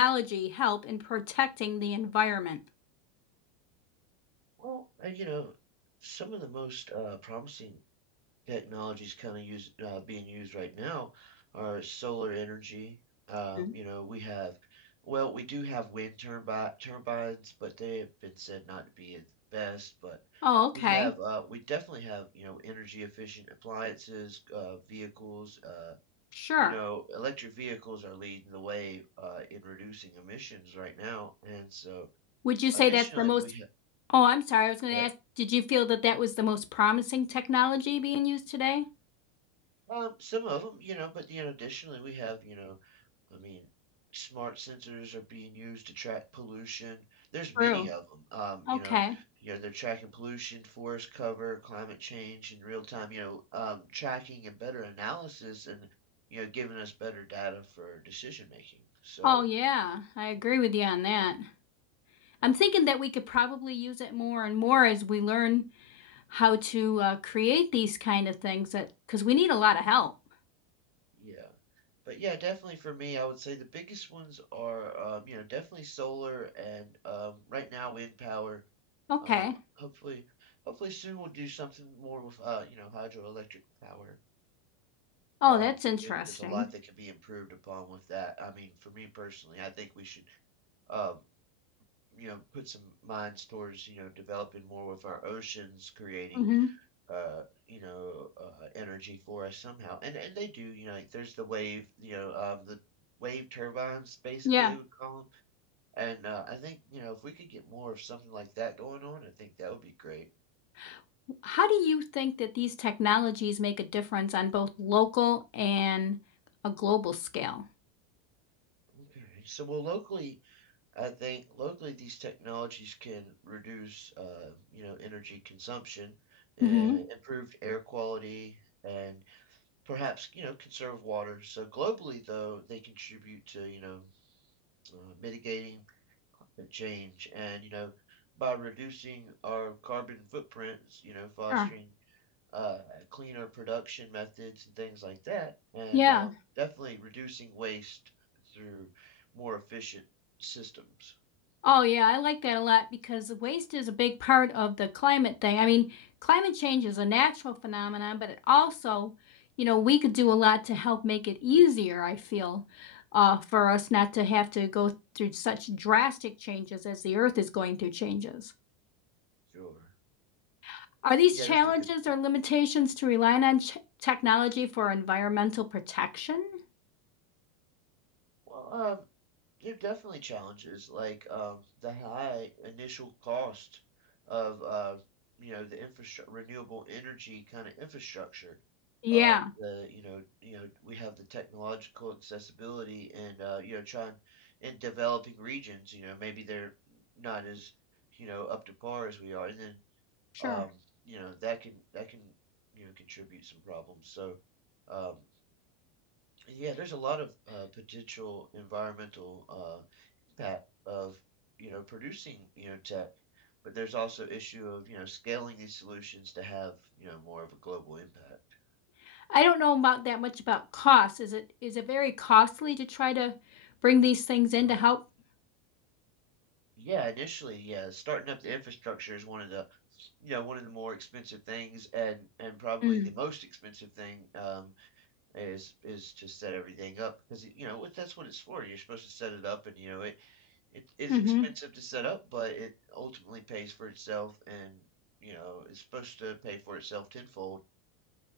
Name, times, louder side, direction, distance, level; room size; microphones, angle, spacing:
voice 1, 0.0-2.6 13.6-13.7 20.4-21.1 26.3-26.7 32.4-33.4 34.1-35.1 35.4-38.9 47.6-47.9 48.7-49.2 59.2-61.5 62.4-65.6 66.3-70.1 79.1-79.6 85.4-86.7 96.3-96.7 104.4-104.7 110.8-111.0 111.4-116.2 116.6-117.6 126.6-127.0 141.5-141.7 145.9-146.3 151.6-159.1 159.6-168.5 170.6-176.6 189.0-189.5 200.4-200.6 219.1-223.3 223.8-225.0 232.8-233.1 241.1-241.5, left 10 dB, 65° left, 0.4 m, -26 dB
voice 2, 4.6-5.5 6.0-7.8 8.5-13.0 13.3-19.2 19.5-26.0 26.6-32.1 32.7-33.7 34.9-35.1 39.9-43.0 43.3-43.7 44.1-55.9 56.3-59.4 71.2-71.5 72.1-78.6 79.2-79.5 79.8-84.2 85.5-85.7 86.0-90.4 90.9-91.2 92.1-96.8 97.1-102.8 103.2-105.4 105.9-110.3 118.9-129.6 129.9-134.1 134.8-135.8 136.6-141.9 142.5-146.3 146.6-148.0 148.4-150.0 150.4-151.1 169.5-169.9 171.3-171.7 178.5-179.0 179.6-183.8 184.3-185.0 185.4-188.5 189.1-197.7 198.1-199.8 200.4-202.3 202.7-204.4 204.9-205.2 206.4-210.1 210.4-210.6 210.9-211.2 211.6-213.1 213.4-218.4 224.6-224.8 226.8-229.6 229.9-235.1 235.3-244.9 245.2-247.6, right 6 dB, 65° right, 0.6 m, -40 dB
2.6 x 2.4 x 2.4 m
hypercardioid pair, 100°, 0 cm